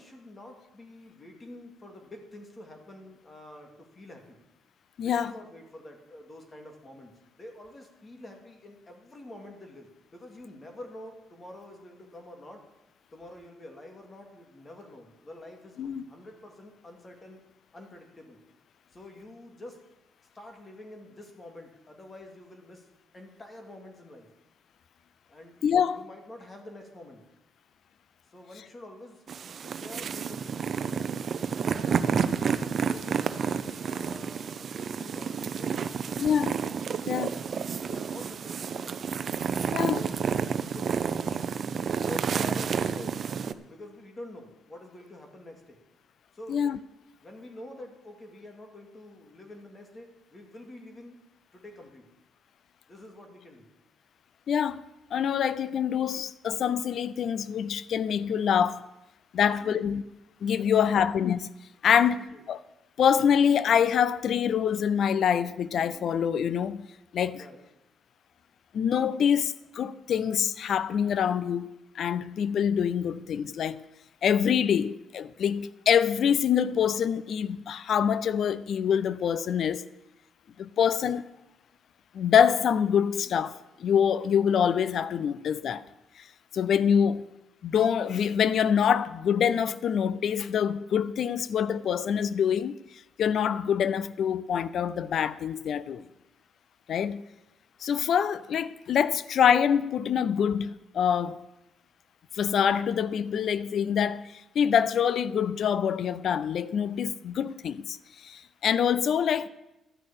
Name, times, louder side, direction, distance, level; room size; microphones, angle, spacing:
voice 1, 0.0-4.4 5.0-7.1 7.4-12.6 13.1-17.4 17.7-18.4 18.9-19.8 20.3-22.9 23.1-24.3 25.3-27.2 28.3-29.2 29.6-31.8 32.1-36.2 37.4-39.4 39.9-40.2 40.7-43.3 43.7-45.8 46.3-46.6 47.2-51.2 51.5-52.1 52.9-53.7 59.4-59.8 60.6-61.0 62.1-62.4 67.3-67.6, left 1 dB, 30° left, 2.3 m, -47 dB
voice 2, 5.0-5.3 15.8-16.0 25.6-26.0 36.2-36.5 37.1-37.3 39.7-40.0 46.5-46.8 54.5-54.8 55.1-58.8 59.3-60.0 60.4-61.5 61.8-62.6 63.0-66.8 67.1-67.4 68.7-73.8 74.2-79.8 80.6-81.2 82.1-83.5 83.8-85.8 86.2-86.3 86.5-87.3 87.6-92.8 93.2-96.0 96.9-97.2 97.8-101.4 102.3-109.5, left 8 dB, 65° left, 0.5 m, -25 dB
sound 1, 29.3-43.5, right 6 dB, 50° right, 0.7 m, -30 dB
12.0 x 6.3 x 8.7 m
cardioid pair, 90°, 0 cm